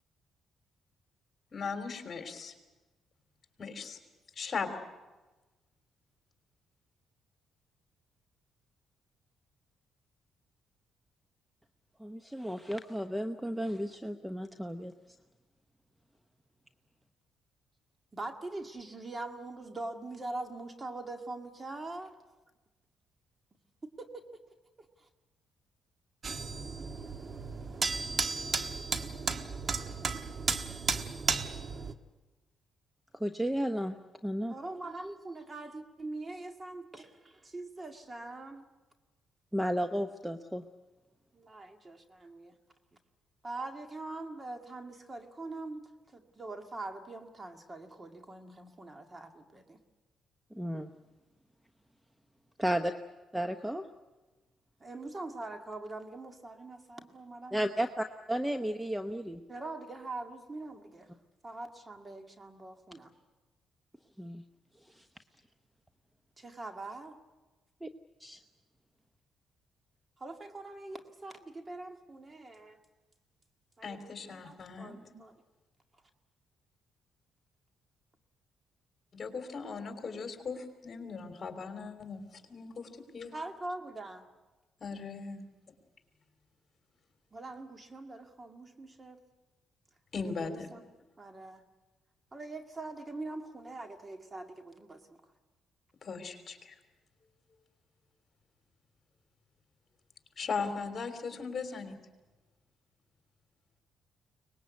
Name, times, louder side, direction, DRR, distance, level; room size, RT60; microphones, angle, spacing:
voice 1, 1.5-2.5 3.6-4.0 4.3-4.8 73.8-75.0 79.1-83.3 84.8-85.4 90.1-90.7 96.0-96.7 100.4-102.0, left 5 dB, 40° left, 6 dB, 3.4 m, -38 dB
voice 2, 12.0-14.9 33.2-34.0 34.2-34.6 39.5-40.6 50.5-50.9 52.6-52.9 53.3-53.8 57.5-59.4 64.2-64.4 67.8-67.9 68.2-68.4, equal, 5° right, 8 dB, 0.9 m, -33 dB
voice 3, 18.1-22.2 24.0-24.3 24.8-25.1 34.5-38.7 41.3-42.6 43.4-49.8 54.8-57.7 59.5-61.1 61.4-63.1 66.4-67.2 70.2-72.8 73.8-75.3 83.3-84.3 87.3-89.2 90.2-90.8 91.2-91.6 92.3-95.2, right 2 dB, 25° right, 5 dB, 2.0 m, -43 dB
sound 1, 26.2-31.9, right 4 dB, 45° right, 1.3 m, -34 dB
24.0 x 20.0 x 8.2 m, 1.2 s
cardioid pair, 90°, 0 cm